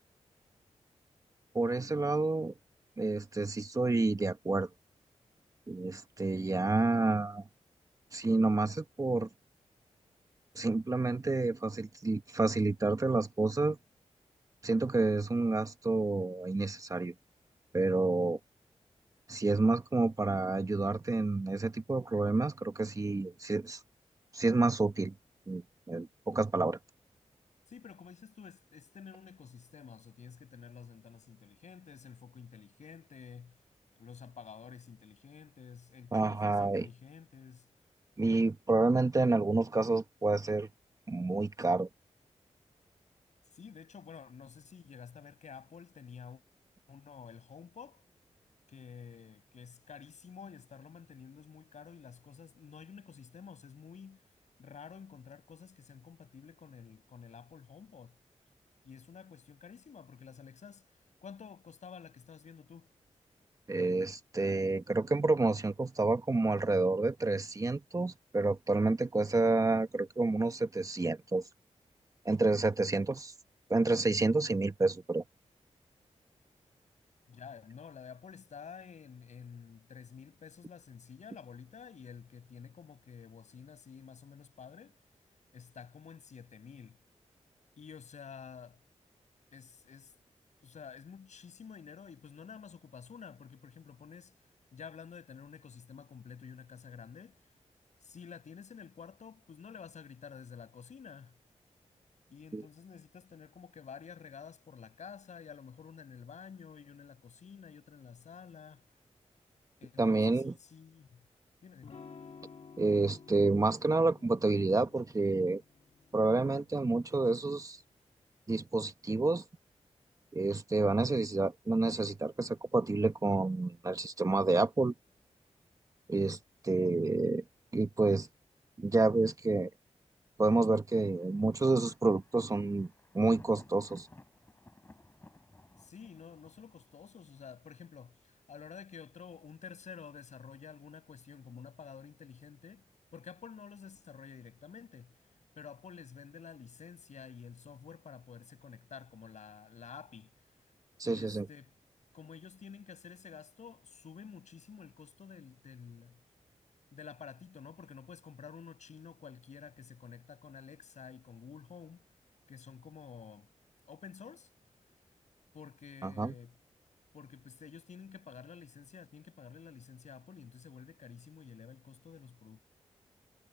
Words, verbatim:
Por ese lado, este, sí estoy de acuerdo. Este, ya, si nomás es por simplemente facil- facilitarte las cosas, siento que es un gasto innecesario. Pero si es más como para ayudarte en ese tipo de problemas, creo que sí, sí es, sí es más útil, en en pocas palabras. Sí, pero como dices tú, es, es tener un ecosistema, o sea, tienes que tener las ventanas inteligentes, el foco inteligente, los apagadores inteligentes, enchufes Ajá, inteligentes. y probablemente en algunos casos puede ser muy caro. Sí, de hecho, bueno, no sé si llegaste a ver que Apple tenía un- uno, el HomePod, que, que es carísimo y estarlo manteniendo es muy caro y las cosas, no hay un ecosistema, o sea, es muy raro encontrar cosas que sean compatibles con el, con el Apple HomePod. Y es una cuestión carísima porque las Alexas, ¿cuánto costaba la que estabas viendo tú? Este, creo que en promoción costaba como alrededor de trescientos, pero actualmente cuesta creo que como unos setecientos, entre setecientos, entre seiscientos y mil pesos, creo. Ya, no, la de Apple está en, en tres mil pesos la sencilla, la bolita, y el que tiene como que bocina así más o menos padre, está como en siete mil. Y o sea, es, es, o sea, es muchísimo dinero y pues no nada más ocupas una, porque por ejemplo pones, ya hablando de tener un ecosistema completo y una casa grande, si la tienes en el cuarto, pues no le vas a gritar desde la cocina. Y entonces necesitas tener como que varias regadas por la casa y a lo mejor una en el baño y una en la cocina y otra en la sala. Entonces sí, También, sí. Dime, dime. este, más que nada la compatibilidad, porque probablemente en muchos de esos dispositivos, este, va a necesitar, va a necesitar que sea compatible con el sistema de Apple. Este, y pues ya ves que podemos ver que muchos de sus productos son muy costosos. Sí, no, no solo costosos, o sea, por ejemplo, a la hora de que otro, un tercero desarrolla alguna cuestión como un apagador inteligente, porque Apple no los desarrolla directamente, pero Apple les vende la licencia y el software para poderse conectar, como la, la A P I. Sí, Y sí, sí. este, como ellos tienen que hacer ese gasto, sube muchísimo el costo del, del, del aparatito, ¿no? Porque no puedes comprar uno chino cualquiera que se conecta con Alexa y con Google Home, que son como open source, Ajá. porque porque pues ellos tienen que pagar la licencia, tienen que pagarle la licencia a Apple y entonces se vuelve carísimo y eleva el costo de los productos.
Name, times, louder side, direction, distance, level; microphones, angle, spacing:
voice 1, 1.5-2.5 3.0-4.7 5.7-7.4 8.1-9.3 10.5-13.8 14.6-17.1 17.7-18.4 19.3-23.8 24.3-25.1 25.5-26.8 36.1-36.9 38.2-40.7 41.1-41.9 63.7-71.4 72.2-73.3 73.7-75.2 102.5-102.6 110.0-110.5 112.8-115.6 116.1-117.8 118.5-119.4 120.3-124.9 126.1-126.4 126.6-127.4 127.7-128.3 128.8-129.7 130.4-132.9 133.1-134.1 151.0-151.5 166.0-166.3, right 3 dB, 30° right, 1.4 m, -29 dB
voice 2, 27.7-33.6 34.0-37.7 43.5-46.4 46.9-48.0 48.7-54.2 54.6-58.2 58.8-60.8 61.2-62.9 77.3-85.0 85.5-87.0 87.8-88.8 89.5-90.1 90.6-94.3 94.7-97.4 98.0-101.3 102.3-108.8 109.8-111.2 111.6-112.0 135.8-142.9 143.1-145.1 145.6-150.3 151.0-151.7 152.1-156.2 156.9-162.0 162.5-163.5 163.8-164.5 165.5-166.6 167.1-172.6, left 6 dB, 85° left, 5.9 m, -50 dB
Electric guitar / Strum, 111.8-117.5, left 5 dB, 60° left, 2.9 m, -55 dB
Thunder, 131.2-137.6, left 2 dB, 20° left, 6.5 m, -60 dB
wide cardioid pair, 115°, 12 cm